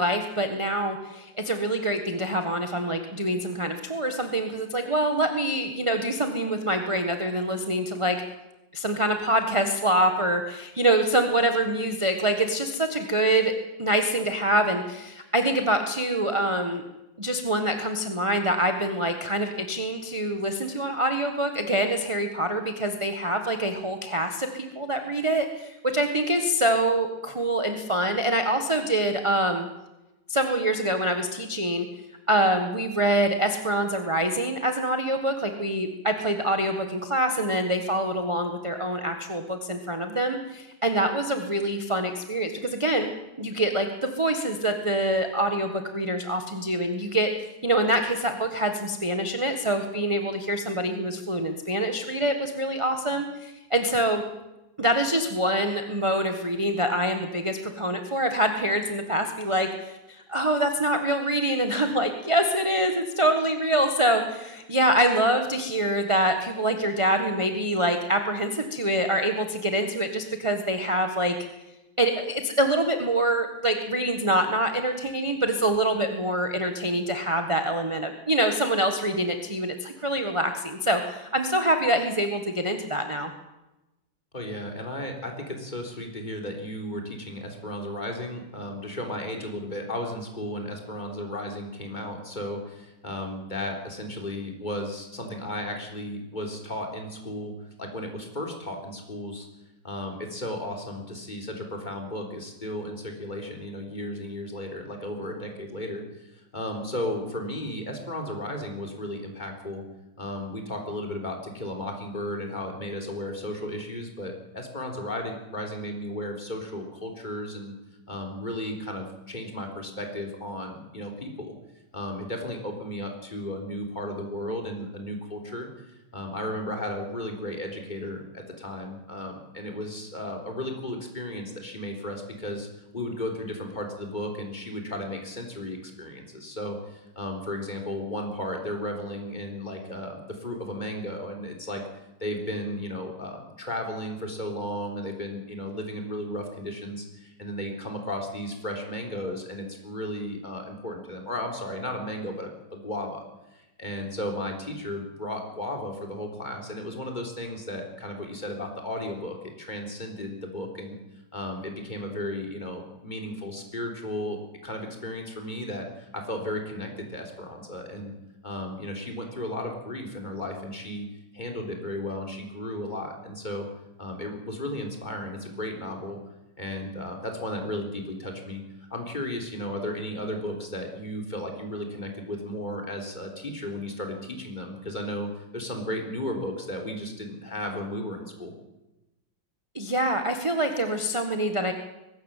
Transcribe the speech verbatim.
life, but now it's a really great thing to have on if I'm like doing some kind of chore or something, because it's like, well, let me, you know, do something with my brain other than listening to like some kind of podcast slop or, you know, some whatever music. Like it's just such a good, nice thing to have. And I think about too, um, just one that comes to mind that I've been like kind of itching to listen to on audiobook again is Harry Potter, because they have like a whole cast of people that read it, which I think is so cool and fun. And I also did um, several years ago when I was teaching, um, we read Esperanza Rising as an audiobook. Like we, I played the audiobook in class and then they followed along with their own actual books in front of them. And that was a really fun experience because again, you get like the voices that the audiobook readers often do. And you get, you know, in that case, that book had some Spanish in it. So being able to hear somebody who was fluent in Spanish read it was really awesome. And so that is just one mode of reading that I am the biggest proponent for. I've had parents in the past be like, oh, that's not real reading. And I'm like, yes, it is. It's totally real. So yeah, I love to hear that people like your dad who may be like apprehensive to it are able to get into it just because they have like, it, it's a little bit more like reading's not not entertaining, but it's a little bit more entertaining to have that element of, you know, someone else reading it to you and it's like really relaxing. So I'm so happy that he's able to get into that now. Oh yeah, and I, I think it's so sweet to hear that you were teaching Esperanza Rising. Um, to show my age a little bit, I was in school when Esperanza Rising came out, so um, that essentially was something I actually was taught in school. Like when it was first taught in schools, um, it's so awesome to see such a profound book is still in circulation, you know, years and years later, like over a decade later. Um, so for me, Esperanza Rising was really impactful. Um, we talked a little bit about To Kill a Mockingbird and how it made us aware of social issues, but Esperanza Rising, Rising made me aware of social cultures and um, really kind of changed my perspective on, you know, people. Um, it definitely opened me up to a new part of the world and a new culture. Um, I remember I had a really great educator at the time, um, and it was uh, a really cool experience that she made for us because we would go through different parts of the book and she would try to make sensory experiences. So, um, for example, one part, they're reveling in like uh, the fruit of a mango, and it's like they've been, you know, uh, traveling for so long and they've been, you know, living in really rough conditions, and then they come across these fresh mangoes and it's really uh, important to them. Or I'm sorry, not a mango, but a, a guava. And so my teacher brought guava for the whole class. And it was one of those things that kind of what you said about the audiobook, it transcended the book and um, it became a very, you know, meaningful, spiritual kind of experience for me that I felt very connected to Esperanza. And, um, you know, she went through a lot of grief in her life and she handled it very well and she grew a lot. And so um, it was really inspiring. It's a great novel. And uh, that's one that really deeply touched me. I'm curious, you know, are there any other books that you felt like you really connected with more as a teacher when you started teaching them? Because I know there's some great newer books that we just didn't have when we were in school. Yeah, I feel like there were so many that I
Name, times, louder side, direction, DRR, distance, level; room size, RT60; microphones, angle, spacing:
voice 1, 0.0-8.2 8.7-13.5 13.8-16.8 17.2-29.7 30.3-31.8 32.3-43.1 43.4-54.2 54.8-71.3 72.0-83.3 189.7-191.7, right 1 dB, 15° right, 5 dB, 1.4 m, -25 dB
voice 2, 84.3-97.5 97.8-99.5 99.8-109.8 110.2-117.7 118.1-121.5 121.9-125.7 126.1-141.8 142.2-153.2 153.5-161.0 161.3-168.1 168.4-171.1 171.3-173.7 174.0-176.2 176.6-178.6 178.9-188.5, left 1 dB, 25° left, 3 dB, 3.9 m, -34 dB
22.5 x 13.5 x 9.1 m, 0.96 s
omnidirectional pair, 2.0 m